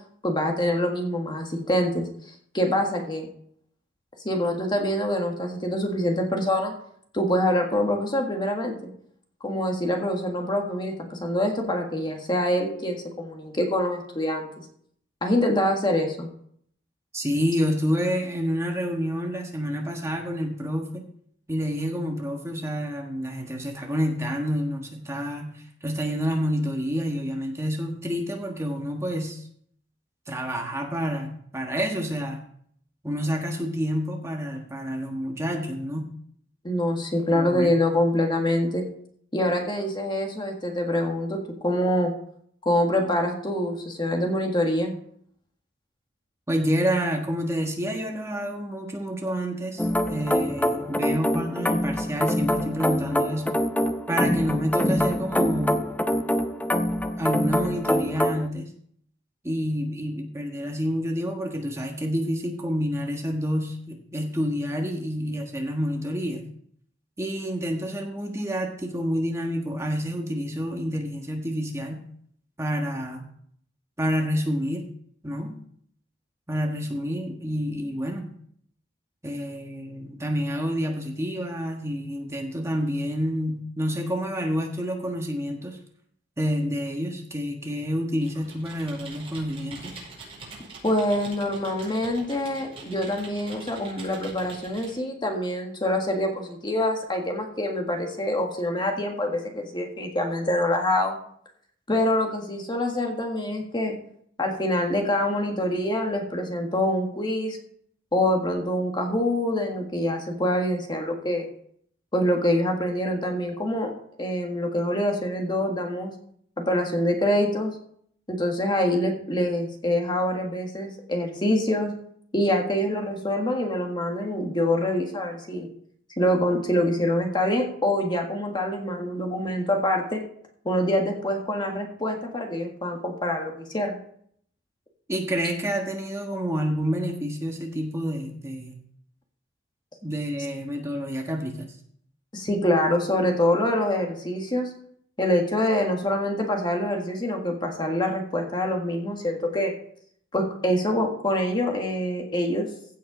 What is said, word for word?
pues vas a tener los mismos más asistentes. ¿Qué pasa? Que si de pronto estás viendo que no están asistiendo suficientes personas, tú puedes hablar con el profesor primeramente, como decirle al profesor, no, profe, mire, está pasando esto, para que ya sea él quien se comunique con los estudiantes. ¿Has intentado hacer eso? Sí, yo estuve en una reunión la semana pasada con el profe y le dije como profe, o sea, la gente se está conectando y no se está, no está yendo a las monitorías y obviamente eso es triste porque uno pues trabaja para, para eso, o sea, uno saca su tiempo para, para los muchachos, ¿no? No, sí, claro, te Bueno, entiendo completamente. Y ahora que dices eso, este, te pregunto, ¿tú cómo, cómo preparas tus sesiones de monitoría? pues Yera, como te decía, yo lo hago mucho, mucho antes. eh, veo cuando en el parcial, siempre estoy preguntando eso, para que no me toque hacer como alguna monitoría antes y, y perder así mucho tiempo, porque tú sabes que es difícil combinar esas dos, estudiar y, y hacer las monitorías. Y intento ser muy didáctico, muy dinámico. A veces utilizo inteligencia artificial para, para resumir, ¿no? Para resumir y, y bueno, eh, también hago diapositivas y intento también, no sé cómo evalúas tú los conocimientos de, de ellos, ¿qué, qué utilizas tú para evaluar los conocimientos? Pues normalmente yo también, o sea, con la preparación en sí, también suelo hacer diapositivas. Hay temas que me parece, o si no me da tiempo, hay veces que sí, definitivamente no las hago. Pero lo que sí suelo hacer también es que al final de cada monitoría les presento un quiz o de pronto un Kahoot en el que ya se pueda evidenciar lo que, pues, lo que ellos aprendieron. También como en lo que es obligaciones dos damos apelación de créditos, entonces ahí les, les he dejado varias veces ejercicios y ya que ellos lo resuelvan y me los manden, yo reviso a ver si, si, lo, con- si lo que hicieron está bien o ya como tal les mando un documento aparte unos días después con las respuestas para que ellos puedan comparar lo que hicieron. ¿Y crees que ha tenido como algún beneficio ese tipo de, de, de metodología que aplicas? Sí, claro, sobre todo lo de los ejercicios, el hecho de no solamente pasar los ejercicios, sino que pasar las respuestas a los mismos, siento que pues eso co- con ello, eh, ellos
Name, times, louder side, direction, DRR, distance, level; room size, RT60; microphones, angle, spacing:
voice 1, 0.2-2.1 2.5-3.3 4.2-6.7 7.1-8.7 9.4-14.5 15.2-16.3 36.6-38.8 39.3-42.1 42.6-44.9 90.8-101.2 101.9-103.9 104.4-107.6 108.1-111.5 112.1-113.9 114.2-116.1 116.6-117.8 118.3-121.9 122.3-125.7 126.2-130.2 130.6-134.0 142.3-144.7 145.2-149.7 150.3-152.7, left 1 dB, 25° left, 2 dB, 1.6 m, -25 dB
voice 2, 17.1-21.0 21.5-29.4 30.3-32.4 33.0-36.1 37.3-37.7 46.5-53.5 54.1-55.8 57.2-58.7 59.4-66.5 67.2-72.0 72.6-73.2 74.0-74.9 75.2-75.6 76.5-78.3 79.2-85.8 86.4-89.9 135.1-138.7 140.0-141.7, equal, 15° right, 2 dB, 1.4 m, -28 dB
sound 1, 49.8-58.5, left 1 dB, 10° left, 0.5 m, -25 dB
Computer keyboard, 88.2-95.0, right 3 dB, 30° right, 5.1 m, -44 dB
16.0 x 5.7 x 4.9 m, 0.65 s
head